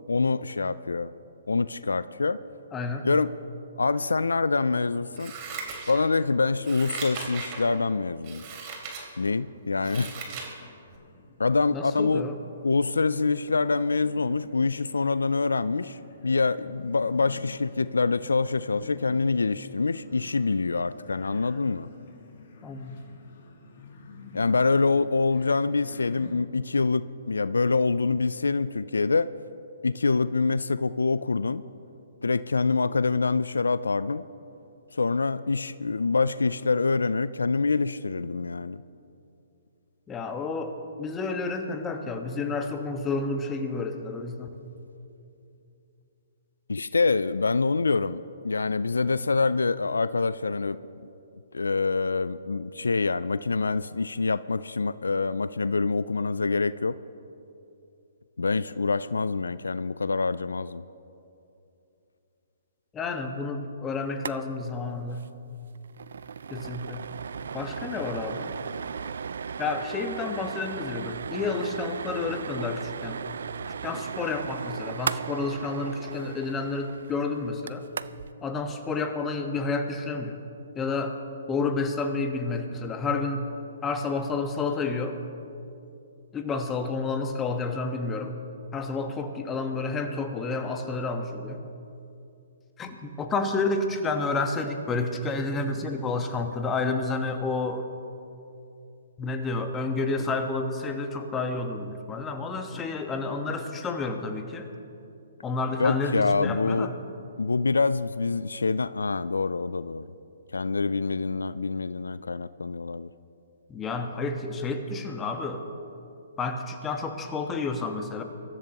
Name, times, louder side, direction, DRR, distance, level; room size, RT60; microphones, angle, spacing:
voice 1, 0.1-1.1 1.5-2.4 3.0-3.3 3.8-5.3 5.9-8.4 9.2-10.1 11.4-12.2 12.6-16.0 16.2-21.9 24.3-29.3 29.8-31.6 32.2-34.2 34.9-38.8 46.7-50.8 51.5-57.0 58.4-60.8 105.8-106.9 107.4-110.1 110.5-113.1, left 4 dB, 85° left, 16 dB, 0.3 m, -25 dB
voice 2, 2.7-3.1 11.7-12.4 22.6-23.0 40.1-44.6 62.9-65.2 66.5-67.1 67.5-68.5 69.6-73.2 73.8-77.9 78.4-80.4 80.7-81.2 81.5-83.4 83.8-85.2 86.3-88.4 88.7-91.6 92.8-97.9 99.2-104.7 105.4-107.0 113.7-115.7 116.4-118.2, left 3 dB, 15° left, 5 dB, 1.2 m, -30 dB
Scissors, 5.1-6.2 6.6-7.6 8.2-9.0 9.5-10.5 10.9-11.0, right 5 dB, 40° right, 2.8 m, -38 dB
sound 1, 10.6-26.3, left 4 dB, 55° left, 2.1 m, -50 dB
Boiling Water, 64.1-64.4 64.7-64.8 65.1-65.3 65.6-78.3, right 6 dB, 70° right, 0.4 m, -36 dB
24.0 x 13.5 x 3.0 m, 2.7 s
hypercardioid pair, 135°, 0 cm